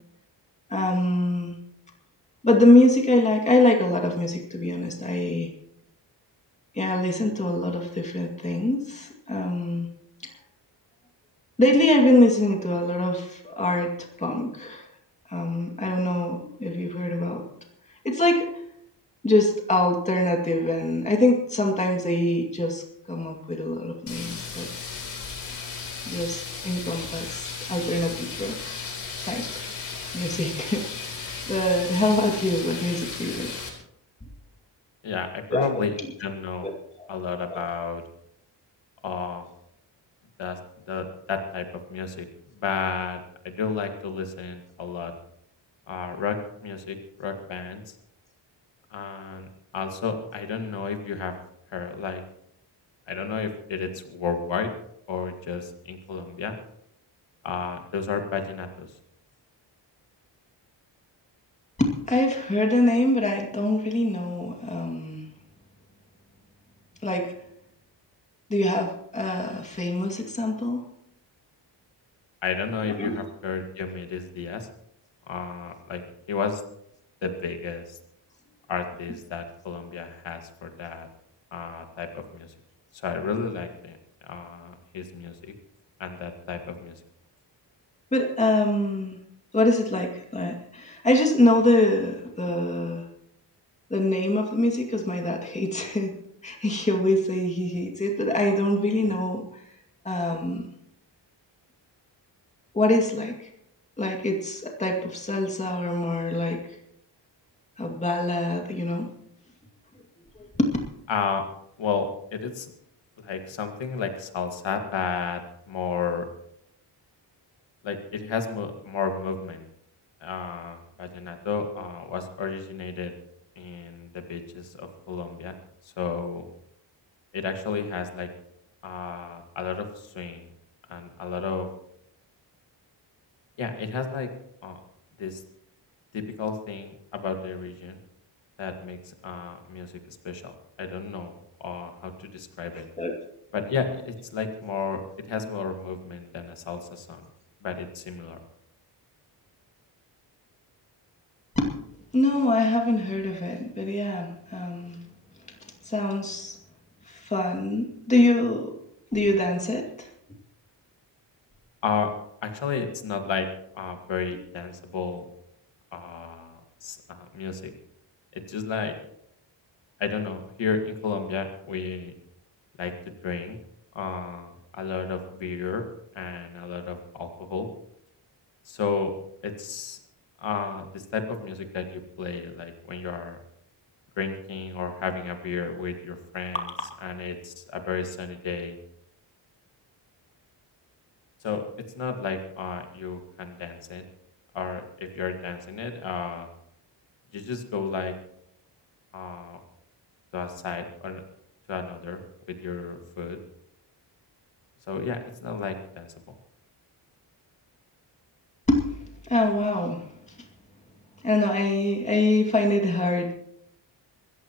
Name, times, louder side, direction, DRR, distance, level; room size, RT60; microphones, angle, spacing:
voice 1, 0.7-1.6 2.4-5.5 6.7-9.9 10.2-10.3 11.6-14.9 15.3-17.4 18.0-18.6 19.2-24.7 26.1-28.8 29.2-29.5 30.1-33.5 35.5-35.8 36.6-36.7 37.0-37.1 37.5-37.6 61.8-65.2 67.0-67.3 68.5-70.8 72.9-73.2 88.1-89.2 89.5-93.1 93.9-96.1 96.4-99.6 100.0-100.6 102.7-103.5 104.0-106.6 107.8-109.1 110.4-110.7 143.0-143.1 151.6-151.7 152.1-155.0 155.8-156.6 157.1-158.7 159.1-160.1 164.3-164.4 208.7-208.8 209.2-210.1 211.2-213.3, left 1 dB, 15° left, 2 dB, 2.3 m, -24 dB
sound 1, 24.1-33.7, left 5 dB, 65° left, 4.3 m, -35 dB
voice 2, 35.0-35.9 36.2-36.7 37.1-38.0 39.0-39.5 40.4-40.6 40.9-42.3 42.6-45.1 45.9-48.0 48.9-49.5 49.7-51.3 51.7-52.2 53.1-54.7 55.1-56.6 57.4-58.9 72.4-74.7 75.3-76.6 77.2-78.0 78.7-81.1 81.5-82.5 82.9-84.0 84.3-85.4 86.0-87.0 111.1-111.4 111.8-112.7 113.2-115.4 115.7-116.3 117.8-119.7 120.2-123.1 123.6-125.5 126.0-126.4 127.3-128.3 128.8-130.5 130.9-131.7 133.6-134.3 134.6-134.8 135.2-135.4 136.1-138.0 138.6-140.5 140.8-142.9 143.5-145.0 145.3-147.2 147.6-148.4 161.8-162.1 162.4-163.5 163.7-165.2 165.9-167.7 168.3-168.9 170.0-172.1 172.8-172.9 173.2-173.6 173.9-175.8 176.1-177.7 178.7-179.1 179.4-180.0 180.4-183.4 184.2-186.6 187.0-188.8 191.4-191.7 192.0-194.0 194.5-196.5 197.3-198.1 199.1-199.6 200.3-201.2 201.7-202.2 202.5-203.4 204.9-206.3, left 6 dB, 90° left, 6 dB, 2.0 m, -32 dB
25.5 x 14.5 x 3.0 m, 0.73 s
wide cardioid pair, 180°, 44 cm